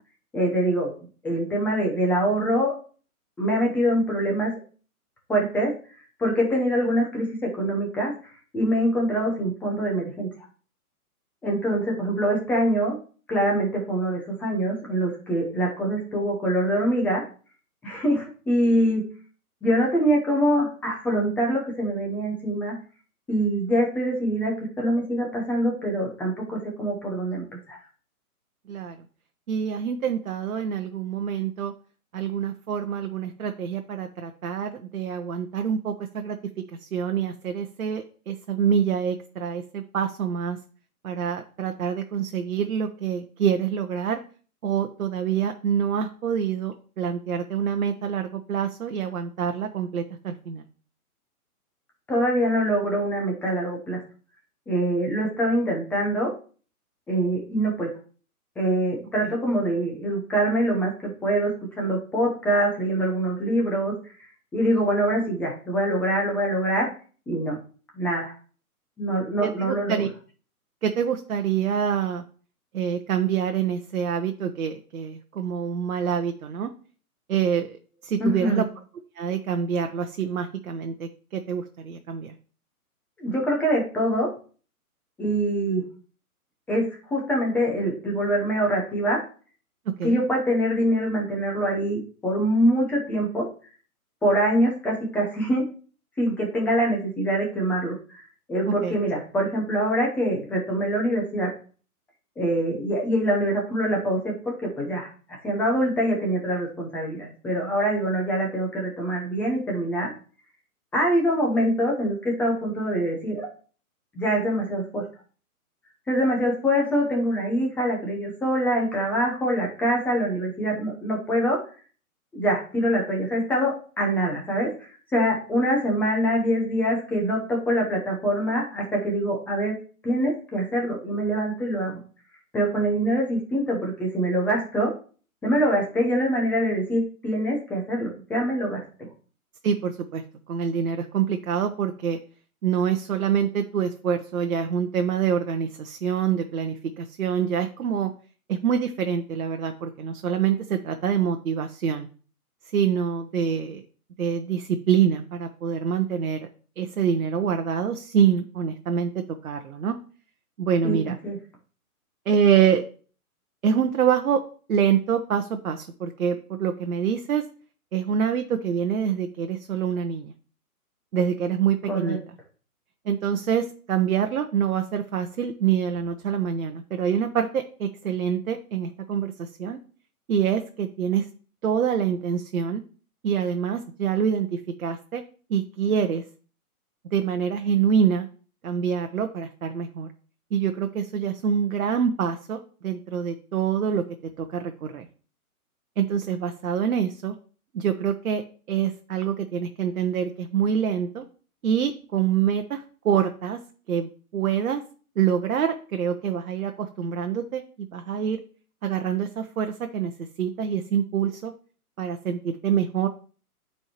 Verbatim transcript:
Eh, te digo, el tema de del ahorro me ha metido en problemas fuertes, porque he tenido algunas crisis económicas y me he encontrado sin fondo de emergencia. Entonces, por ejemplo, este año claramente fue uno de esos años en los que la cosa estuvo color de hormiga y yo no tenía cómo afrontar lo que se me venía encima y ya estoy decidida que esto no me siga pasando, pero tampoco sé cómo por dónde empezar. Claro. ¿Y has intentado en algún momento alguna forma, alguna estrategia para tratar de aguantar un poco esa gratificación y hacer ese, esa milla extra, ese paso más para tratar de conseguir lo que quieres lograr? ¿O todavía no has podido plantearte una meta a largo plazo y aguantarla completa hasta el final? Todavía no logro una meta a largo plazo. Eh, lo he estado intentando, eh, y no puedo. Eh, trato Ok. como de educarme lo más que puedo, escuchando podcasts, leyendo algunos libros, y digo, bueno, ahora sí ya, lo voy a lograr, lo voy a lograr, y no, nada, no, ¿Qué no, te no lo gustaría? logro. ¿Qué te gustaría, eh, cambiar en ese hábito que que es como un mal hábito, no? Eh, si tuvieras la Ujú. oportunidad de cambiarlo así mágicamente, ¿qué te gustaría cambiar? Yo creo que de todo, y es justamente el, el volverme ahorrativa, que Okey, yo pueda tener dinero y mantenerlo ahí por mucho tiempo, por años casi, casi, sin que tenga la necesidad de quemarlo. Eh, porque okey, mira, por ejemplo, ahora que retomé la universidad, eh, y, y la universidad por ejemplo, la pausé porque pues ya, siendo adulta ya tenía otras responsabilidades, pero ahora digo, no, ya la tengo que retomar bien y terminar. Ha habido momentos en los que he estado a punto de decir, ya es demasiado esfuerzo. Es demasiado esfuerzo, tengo una hija, la crié yo sola, el trabajo, la casa, la universidad, no, no puedo, ya, tiro la toalla. O sea, he estado a nada, ¿sabes? O sea, una semana, diez días que no toco la plataforma hasta que digo, a ver, tienes que hacerlo. Y me levanto y lo hago. Pero con el dinero es distinto, porque si me lo gasto, ya me lo gasté, ya no hay manera de decir, tienes que hacerlo, ya me lo gasté. sí, por supuesto. Con el dinero es complicado porque no es solamente tu esfuerzo, ya es un tema de organización, de planificación, ya es como es muy diferente, la verdad, porque no solamente se trata de motivación, sino de de disciplina para poder mantener ese dinero guardado sin, honestamente, tocarlo, ¿no? Bueno, Sí, mira, así es. eh, es un trabajo lento, paso a paso, porque por lo que me dices, es un hábito que viene desde que eres solo una niña, desde que eres muy pequeñita. Correcto. Entonces, cambiarlo no va a ser fácil ni de la noche a la mañana, pero hay una parte excelente en esta conversación y es que tienes toda la intención y además ya lo identificaste y quieres de manera genuina cambiarlo para estar mejor. Y yo creo que eso ya es un gran paso dentro de todo lo que te toca recorrer. Entonces, basado en eso, yo creo que es algo que tienes que entender que es muy lento y con metas cortas que puedas lograr, creo que vas a ir acostumbrándote y vas a ir agarrando esa fuerza que necesitas y ese impulso para sentirte mejor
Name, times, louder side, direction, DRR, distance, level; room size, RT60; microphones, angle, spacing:
voice 1, 0.3-0.9 1.2-2.8 3.4-4.5 5.3-5.7 6.2-8.1 8.5-10.3 11.4-13.0 13.3-17.2 17.8-19.0 19.6-22.7 23.3-27.8 52.1-54.0 54.7-56.3 57.1-57.9 58.6-66.9 67.3-67.6 67.9-68.3 69.0-70.1 78.2-78.6 83.2-84.3 85.2-85.8 86.7-89.2 90.0-93.5 94.2-95.6 96.2-98.0 98.5-101.5 102.4-110.1 110.9-113.5 114.1-115.0 116.1-121.6 122.3-129.8 130.0-132.0 132.5-134.9 135.4-138.8 160.8-161.0 161.2-161.4 171.9-172.2, right 1 dB, 5° left, -1 dB, 0.7 m, -24 dB
voice 2, 29.5-31.7 32.1-36.4 36.8-40.6 41.0-44.2 44.6-50.6 69.4-70.1 70.8-72.2 72.7-76.7 77.3-77.8 78.0-78.7 79.2-82.3 90.0-90.2 98.7-98.9 139.6-140.2 140.5-142.2 142.6-148.1 148.5-152.1 152.7-153.8 154.2-156.5 156.8-160.0 160.6-161.2 162.3-162.8 163.6-164.4 164.7-167.4 167.9-170.3 171.1-172.2 173.0-179.8 180.3-181.3 181.6-182.8 183.2-185.2 185.5-186.2 187.1-188.3 188.6-190.1 190.5-195.1 196.0-197.4 197.7-198.4 198.7-201.2 201.6-203.6 203.9-204.8 205.2-208.4 208.8-211.5 212.0-213.1, right 8 dB, 65° right, 5 dB, 0.9 m, -26 dB
11.5 x 4.5 x 3.0 m, 0.40 s
hypercardioid pair, 145°, 45 cm